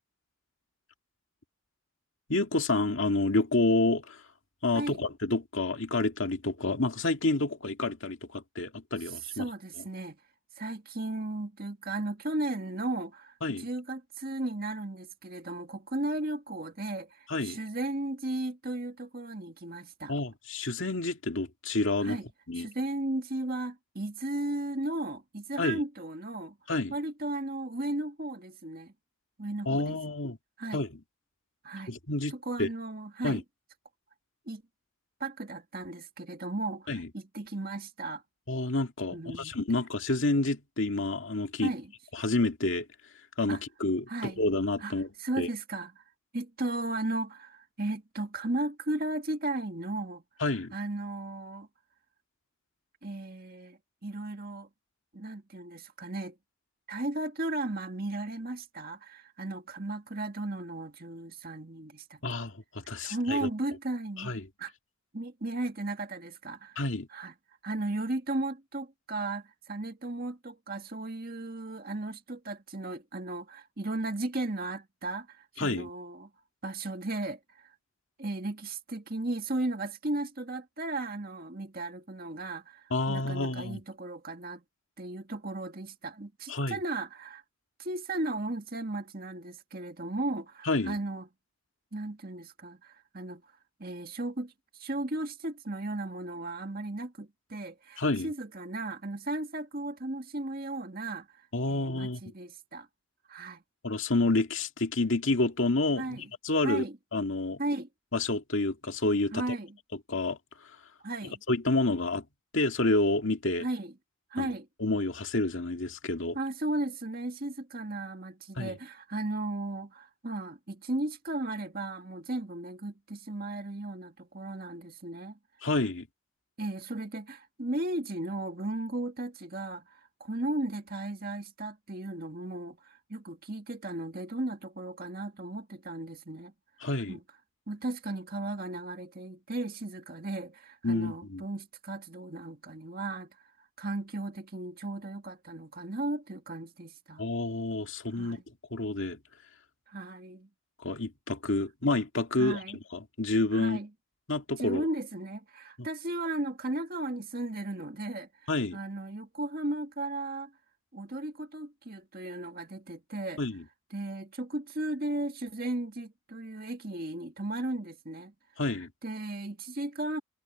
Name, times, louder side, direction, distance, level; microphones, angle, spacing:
voice 1, 2.3-4.2 4.6-9.5 13.4-13.7 17.3-17.6 20.1-22.2 22.5-22.7 25.6-25.8 26.7-26.9 29.7-30.4 30.7-30.9 31.9-32.3 32.6-32.7 33.2-33.4 36.9-37.1 38.5-41.7 42.1-42.9 43.4-45.1 45.4-45.5 50.4-50.7 62.2-63.5 64.2-64.5 66.8-67.1 75.6-75.9 82.9-83.8 86.5-86.8 90.7-91.0 98.0-98.3 101.5-102.2 103.8-106.8 107.1-107.6 108.1-109.4 110.1-110.4 111.5-112.2 112.5-113.7 114.4-114.5 114.8-116.4 118.6-118.7 125.6-126.1 136.8-137.2 140.8-141.4 147.2-148.4 148.7-149.2 150.8-152.6 152.9-153.8 154.3-154.8 155.8-155.9 158.5-158.8 163.4-163.6 168.6-168.9, left 2 dB, 60° left, 2.2 m, -29 dB
voice 2, 9.1-10.2 10.6-20.2 22.0-22.3 22.6-26.6 26.9-28.9 29.4-30.0 30.6-30.9 31.6-31.9 32.4-33.4 34.5-34.6 35.2-38.2 39.1-39.5 41.6-41.9 43.5-43.6 44.1-44.4 44.8-44.9 45.2-46.0 46.3-50.2 50.7-51.7 53.0-54.7 55.1-56.4 56.9-62.2 63.0-64.3 64.6-64.7 65.1-66.8 67.1-67.3 67.6-76.3 76.6-77.7 78.2-84.6 85.0-87.4 87.8-91.3 91.9-93.4 93.8-101.3 101.7-102.9 103.3-103.6 106.0-106.2 106.6-107.0 107.6-107.9 109.3-109.8 111.0-111.4 113.6-113.9 114.3-114.7 116.3-125.4 126.6-136.5 137.1-137.2 137.7-143.3 143.8-147.2 148.1-148.4 149.9-150.5 152.4-152.8 153.5-153.9 154.6-158.3 158.7-160.5 160.9-163.4 163.9-168.3 169.0-170.2, right 2 dB, 45° right, 2.0 m, -35 dB
head